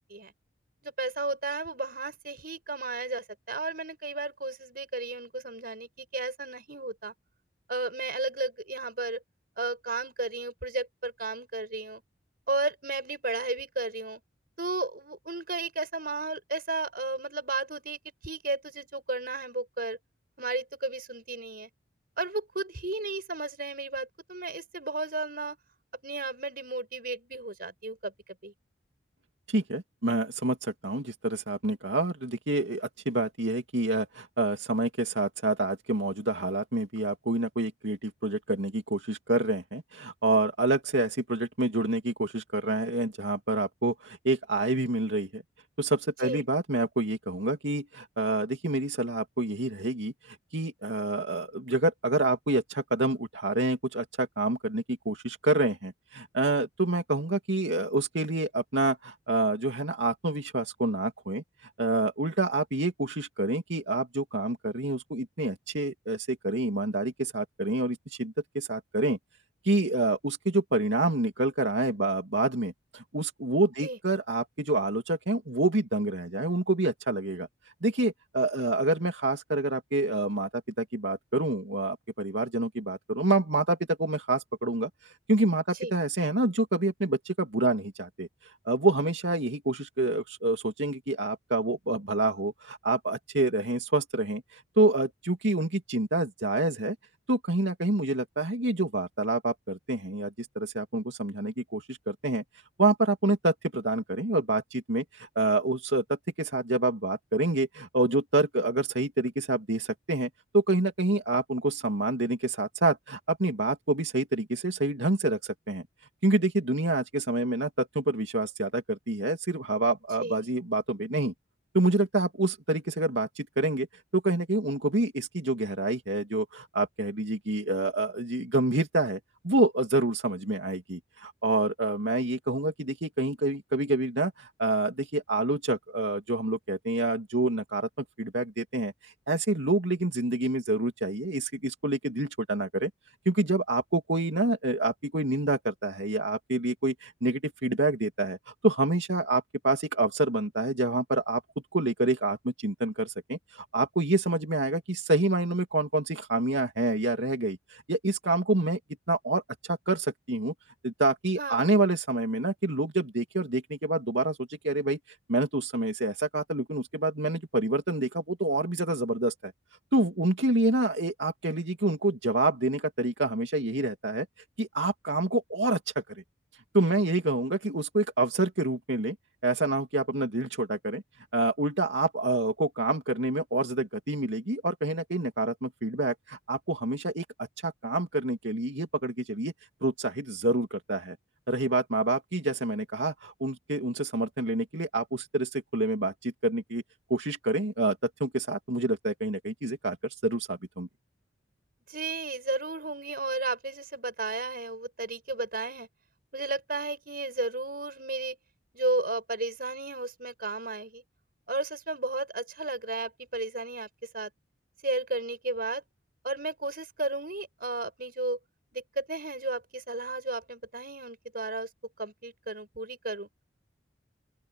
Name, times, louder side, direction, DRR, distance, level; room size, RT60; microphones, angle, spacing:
voice 1, 0.8-7.1 7.7-9.2 9.6-12.0 12.5-14.2 14.6-18.0 18.2-20.0 20.4-21.7 22.2-25.6 26.0-28.1 28.4-28.5 46.2-46.5 73.8-74.0 85.8-85.9 120.2-120.4 161.4-161.7 201.9-205.9 206.3-208.4 208.7-211.0 211.5-213.9 214.1-214.3 214.8-215.8 216.2-218.4 218.7-221.7 222.0-223.3, right 2 dB, 55° right, 8.0 m, -33 dB
voice 2, 29.5-45.4 45.8-61.4 61.8-69.2 69.6-77.5 77.8-97.0 97.3-102.4 102.8-115.8 116.2-121.3 121.7-123.9 124.1-137.9 138.2-142.9 143.3-148.4 148.6-151.4 151.7-158.8 159.1-160.5 160.8-165.0 165.3-169.5 169.9-174.3 174.6-175.8 176.1-176.2 176.7-179.2 179.4-181.0 181.3-189.5 189.8-191.2 191.5-196.8 197.1-200.9, right 2 dB, 85° right, 2.5 m, -27 dB
open air
head